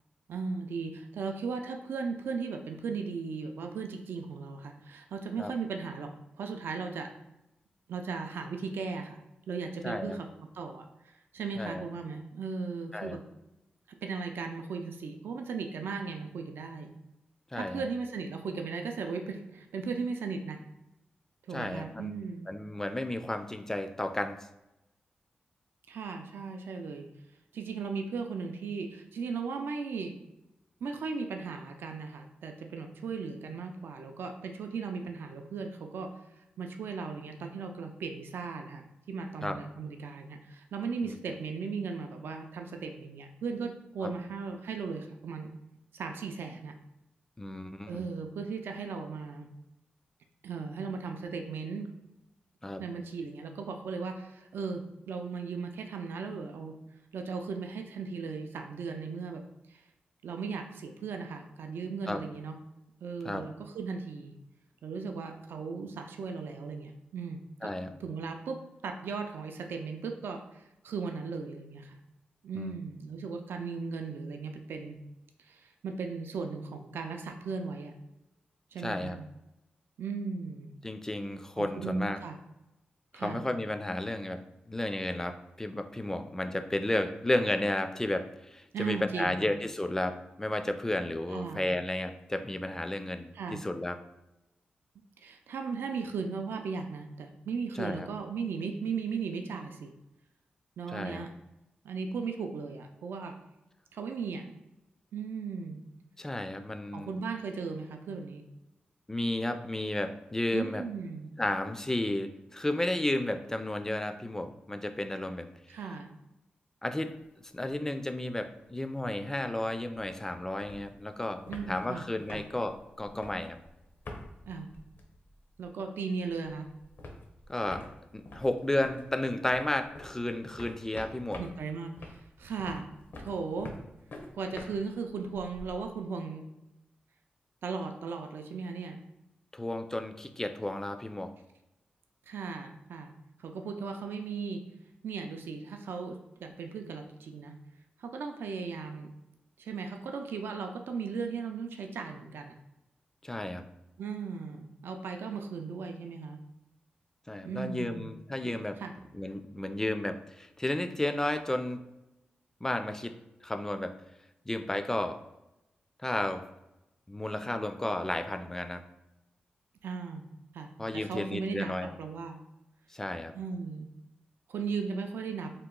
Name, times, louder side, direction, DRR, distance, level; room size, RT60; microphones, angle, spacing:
voice 1, 0.3-6.1 6.4-7.1 7.9-9.2 9.5-10.3 10.5-13.2 14.0-16.9 17.5-20.6 21.5-22.5 25.9-27.1 27.5-30.1 30.8-36.1 36.6-45.5 45.9-46.7 47.9-49.5 50.4-51.9 52.8-56.8 57.1-59.4 59.7-59.8 60.2-62.6 63.0-64.3 64.8-67.7 68.0-68.6 68.8-72.0 72.4-75.0 75.4-77.9 78.7-79.2 80.0-80.7 81.6-82.4 83.1-83.4 88.7-89.5 91.3-91.7 93.3-93.6 95.2-99.9 100.8-101.3 101.8-103.3 103.9-104.4 105.1-105.8 106.9-108.4 110.5-111.3 115.7-116.1 121.5-122.0 122.3-122.4 124.4-124.7 125.6-126.7 131.4-132.9 133.2-133.7 134.3-136.5 137.6-139.0 142.3-143.1 143.4-144.6 145.0-147.5 148.0-149.1 149.6-152.5 154.0-156.4 157.4-158.1 158.4-158.9 169.8-170.3 170.5-172.4 173.3-173.9 174.5-175.5, right 5 dB, 80° right, 4 dB, 0.3 m, -37 dB
voice 2, 9.8-10.2 11.6-11.8 12.9-13.2 17.5-17.8 21.5-24.4 39.4-39.6 41.0-41.2 44.0-44.1 47.4-48.0 52.6-52.8 62.1-62.2 63.2-63.5 67.6-68.0 72.5-72.7 78.8-79.2 80.8-82.2 83.1-94.0 97.7-98.1 100.9-101.2 106.2-107.1 109.1-110.9 111.4-115.5 116.8-117.2 117.5-123.6 127.5-127.9 128.1-131.4 139.5-141.3 153.2-153.7 157.3-158.8 159.1-161.8 162.6-163.2 163.4-163.9 164.5-165.2 166.0-166.4 167.1-168.8 170.8-171.9 172.9-173.3, left 1 dB, 15° left, 8 dB, 0.3 m, -33 dB
sound 1, 117.1-117.8 118.1-118.2 118.4-125.8 126.1-135.9, left 1 dB, 65° left, 0.7 m, -48 dB
2.9 x 2.2 x 3.7 m, 0.94 s
cardioid pair, 60°, 4 cm